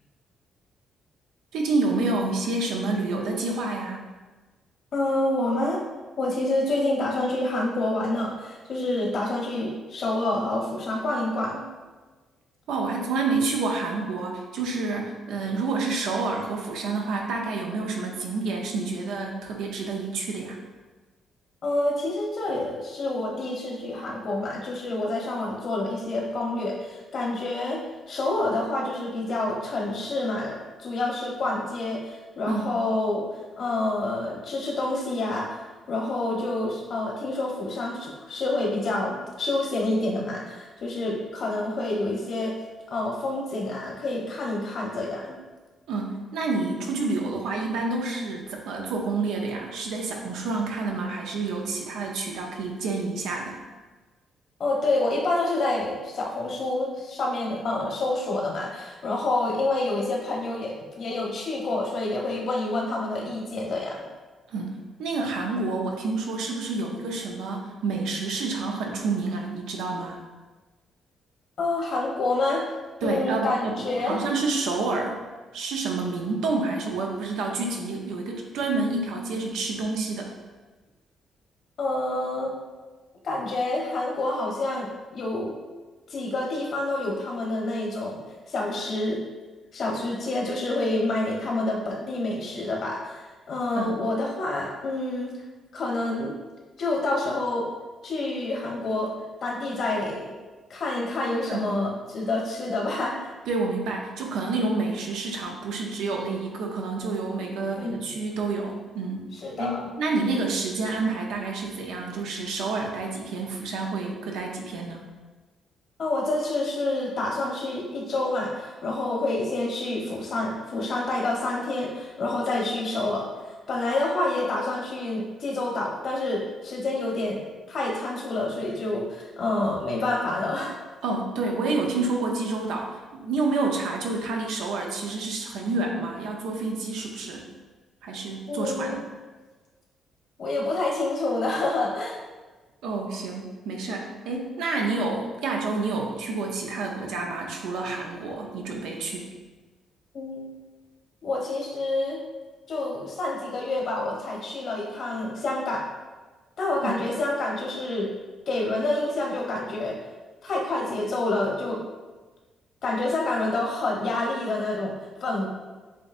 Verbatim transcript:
最近有没有一些什么旅游的计划呀？嗯，我们我其实最近打算去韩国玩呢，就是打算去首尔和釜山逛一逛。哇，我还从来没去过韩国，就是，嗯，如果是首尔和釜山的话，大概有没有什么景点是你觉得特别值得一去的呀？呃，其实这也是我第一次去韩国嘛，就是我在上网做了一些攻略，感觉首尔的话就是比较城市嘛，主要是逛街，然嗯，后呃吃吃东西呀、然后就呃听说釜山是是会比较休闲一点的嘛，就是可能会有一些呃风景啊可以看一看这样。嗯，那你出去旅游的话，一般都是怎么做攻略的呀？是在小红书上看的吗？还是有其他的渠道可以建议一下的？哦，对，我一般都是在小红书上面呃搜索的嘛，然后因为有一些朋友也也有去过，所以也会问一问他们的意见这样。嗯，那个韩国我听说是不是有一个什么美食市场很出名啊？你知道吗？呃，韩国吗？对，嗯，感呃，好像觉是首尔，是什么明洞还是我也不知道具体有一个专门一条街是吃东西的。呃，感觉韩国好像有几个地方都有他们的那一种小吃小吃街，就是会卖他们的本地美食的吧。嗯、我的话，嗯，可能就到时候去韩国当地再看一看有什么值得吃的吧。对，我明白，就可能那种美食市场不是只有那一个，可能就有每个每个嗯，区域都有。嗯，哎，是的。那你那个时间安排大概是怎样？就是首尔待几天，釜山会各待几天呢？那我这次是打算去一周嘛，然后会先去釜山，釜山待到三天，然后再去首尔。本来的话也打算去济州岛，但是时间有点太仓促了，所以就呃没办法了。哦，对，我也有听说过济州岛。你有没有查，就是它离首尔其实是很远嘛？要坐飞机是不是？还是坐船？嗯，我也不太清楚的。哦，行，没事儿。哎，那你有亚洲，你有去过其他的国家吗？除了韩国，你准备去？嗯，我其实就上几个月吧，我才去了一趟香港，但我感觉香港就是给人的印象就感觉太快节奏了，就感觉香港人都很压力的那种氛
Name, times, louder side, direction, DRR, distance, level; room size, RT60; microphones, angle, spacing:
voice 1, 1.5-4.0 12.7-20.6 32.5-32.8 45.9-53.6 64.5-64.7 65.0-70.2 73.0-75.2 75.5-80.3 93.7-94.0 101.5-101.7 103.5-109.3 109.6-115.1 131.0-137.5 138.0-139.0 142.8-149.3 156.8-157.0, right 3 dB, 90° right, 1 dB, 0.7 m, -29 dB
voice 2, 4.9-5.8 6.2-11.6 21.6-27.8 28.1-35.6 35.9-42.5 42.9-45.4 54.6-64.1 71.6-72.6 73.0-74.2 81.8-82.5 83.2-85.5 86.1-88.2 88.5-89.2 89.7-95.3 95.7-96.3 96.8-97.7 98.0-99.1 99.4-100.3 100.7-103.3 107.7-108.0 109.4-109.8 116.0-130.7 138.5-139.0 140.4-142.2 150.1-150.5 151.2-152.2 152.7-155.8 156.6-158.1 158.5-160.0 160.4-161.8 162.8-165.5, left 2 dB, 60° left, -1 dB, 1.0 m, -28 dB
7.4 x 2.7 x 2.6 m, 1.3 s
cardioid pair, 90°, 0 cm